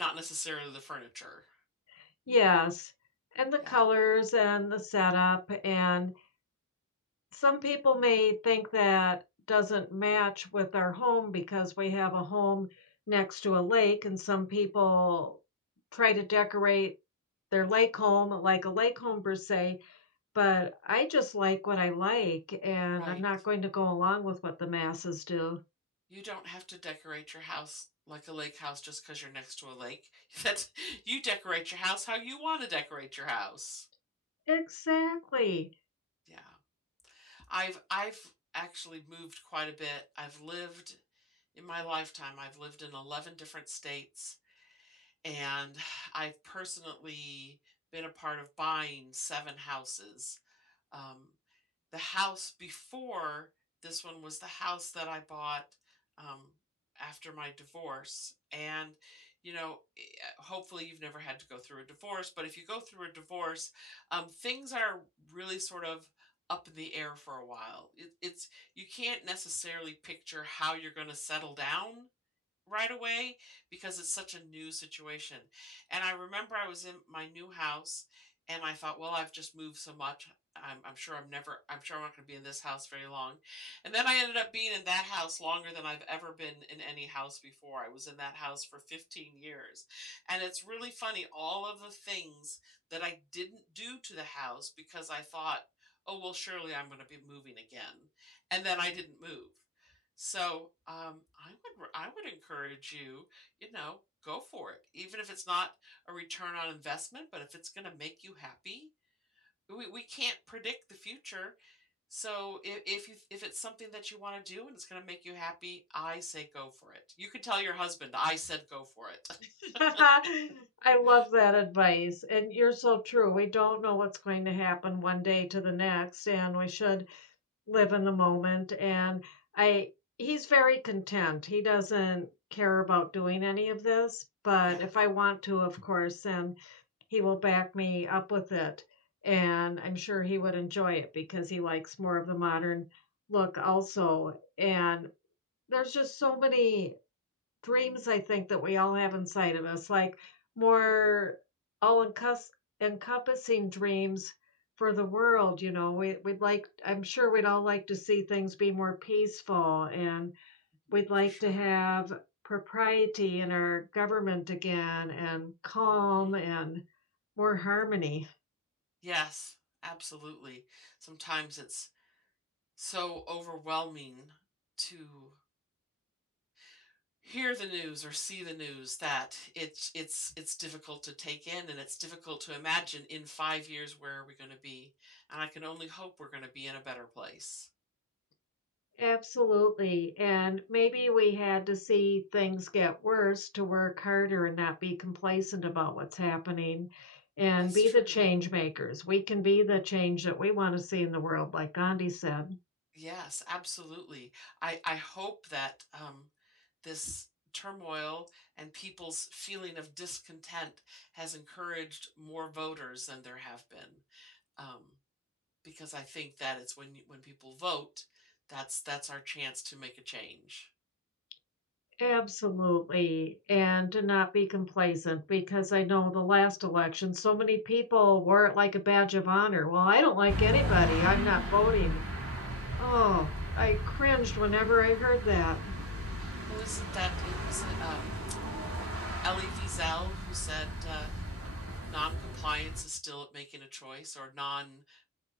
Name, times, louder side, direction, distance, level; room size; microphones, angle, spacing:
voice 1, 0.0-1.4 3.6-3.8 22.9-23.2 26.1-33.8 36.3-36.6 37.1-41.0 41.6-47.5 47.9-50.4 50.9-51.3 51.9-53.5 53.8-55.6 56.2-56.5 56.9-72.1 72.7-95.6 96.1-99.5 99.8-99.9 100.2-104.0 104.2-108.9 109.7-111.8 112.1-119.4 119.9-120.0 121.1-121.2 134.6-134.8 161.3-161.7 166.2-166.4 169.0-169.5 169.8-171.9 172.8-174.3 174.8-175.3 176.6-176.9 177.2-187.7 197.6-198.2 202.9-206.3 206.8-207.2 207.5-214.9 215.6-217.9 218.2-220.7 236.2-238.1 239.2-241.2 241.9-245.0, left 1 dB, ahead, 1.3 m, -40 dB
voice 2, 2.3-2.9 3.3-6.1 7.4-9.2 9.5-12.7 13.1-15.3 15.9-16.9 17.5-19.8 20.3-25.6 34.5-35.7 119.6-127.3 127.7-129.9 130.2-136.8 137.1-138.7 139.2-142.8 143.3-145.1 145.7-146.9 147.6-150.3 150.6-151.4 151.8-152.4 152.8-154.3 154.8-160.3 160.9-162.2 162.4-166.8 167.4-168.3 189.0-202.6 222.0-232.0 232.8-235.7, left 4 dB, 70° left, 0.8 m, -28 dB
sound 1, 230.3-242.8, equal, 75° right, 1.8 m, -35 dB
4.4 x 3.5 x 2.5 m
head